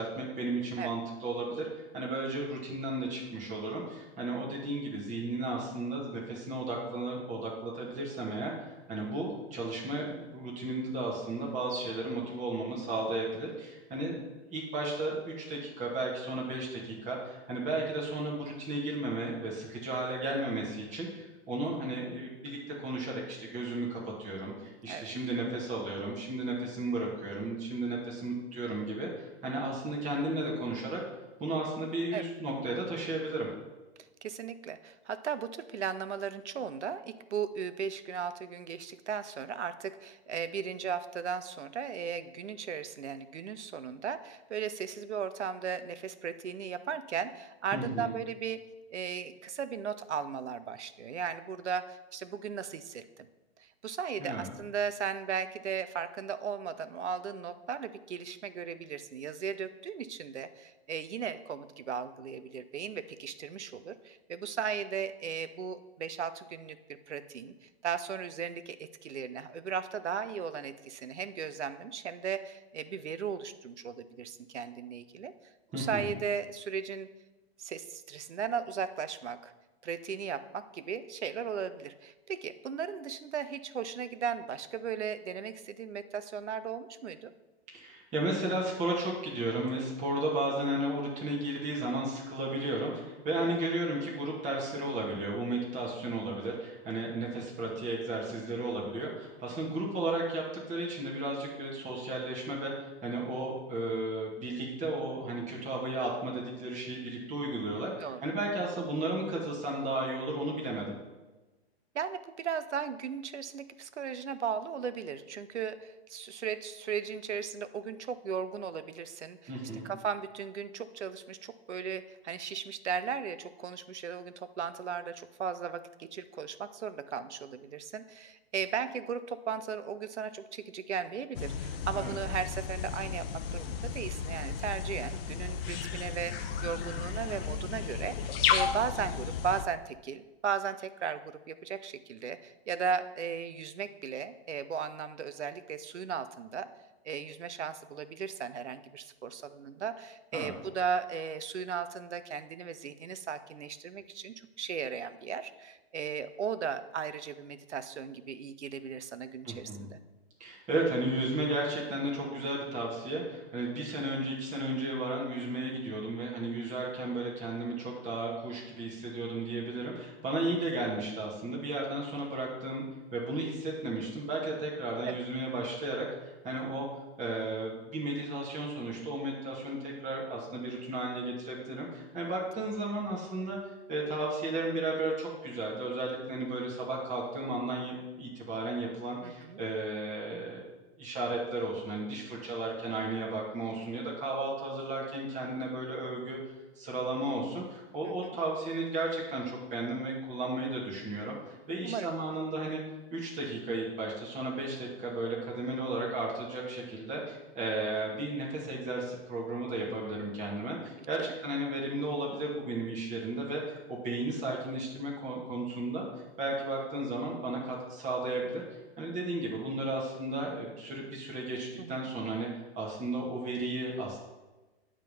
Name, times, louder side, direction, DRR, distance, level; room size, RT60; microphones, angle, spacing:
voice 1, 0.0-14.2 14.5-31.0 31.4-33.5 47.7-48.1 54.2-54.5 75.7-76.1 87.7-110.9 119.5-119.9 131.9-132.2 150.3-150.5 159.4-159.9 160.4-172.8 173.1-176.9 177.2-183.6 183.9-190.6 191.0-196.4 196.8-202.8 203.1-216.0 216.4-224.2, right 2 dB, 20° right, -3 dB, 2.1 m, -34 dB
voice 2, 24.8-25.2 32.1-32.3 34.2-53.3 53.6-66.8 67.1-75.3 75.7-77.1 77.6-79.5 79.8-87.3 93.5-93.6 99.5-99.7 108.0-108.3 111.9-119.5 119.8-146.7 147.0-160.0 175.0-175.2 189.2-189.6 198.0-198.4 201.8-202.1 211.2-211.3 221.8-222.1, right 7 dB, 90° right, 14 dB, 0.6 m, -36 dB
sound 1, 131.3-139.6, left 7 dB, 60° left, 0.7 m, -33 dB
9.2 x 3.7 x 6.9 m, 1.1 s
hypercardioid pair, 125°, 33 cm